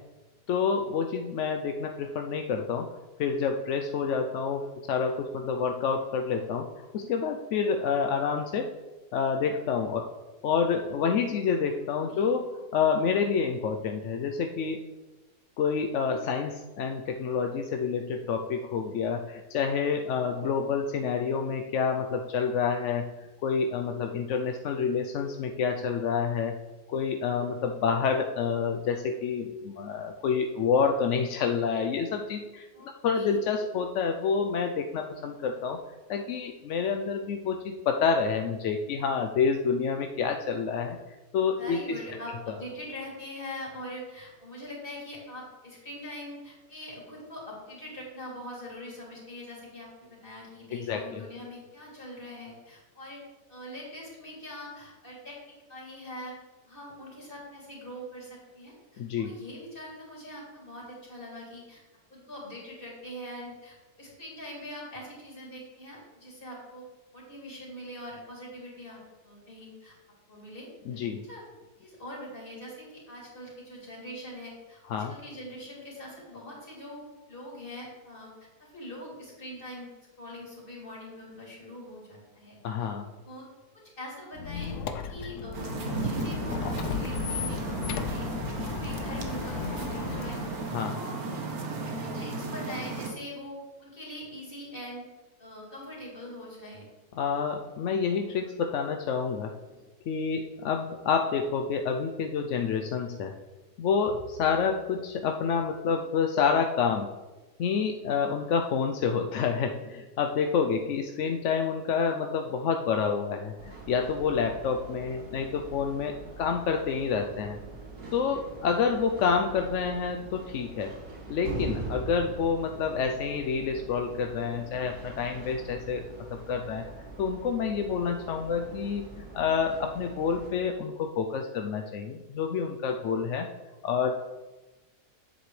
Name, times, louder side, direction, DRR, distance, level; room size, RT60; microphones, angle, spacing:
voice 1, 0.5-2.9 3.2-6.7 6.9-8.7 9.1-10.0 10.4-14.8 15.6-23.1 23.4-26.6 26.9-35.8 36.1-41.0 41.3-42.0 50.7-51.2 59.0-59.3 70.9-71.3 74.9-75.1 82.6-83.1 90.7-91.0 97.2-99.5 100.1-103.3 103.8-107.1 107.6-117.6 118.1-120.9 121.3-126.0 126.3-126.8 127.2-133.5 133.8-134.1, left 6 dB, 65° left, 4 dB, 0.8 m, -28 dB
voice 2, 32.7-33.4 41.5-53.2 53.5-55.4 55.7-56.3 56.6-61.8 62.1-66.8 67.1-70.0 70.3-71.4 71.8-77.0 77.3-78.3 78.6-79.9 80.2-82.9 83.2-83.5 84.0-84.7 85.1-88.3 88.6-90.4 90.9-91.2 91.9-95.0 95.4-96.8, left 1 dB, 35° left, -4 dB, 3.1 m, -43 dB
Squeak, 84.3-90.8, left 7 dB, 85° left, 1.2 m, -35 dB
sound 1, 85.5-93.1, right 3 dB, 70° right, 1.6 m, -34 dB
sound 2, 113.6-130.5, right 2 dB, 85° right, 2.7 m, -43 dB
10.0 x 7.9 x 3.2 m, 1.2 s
omnidirectional pair, 1.7 m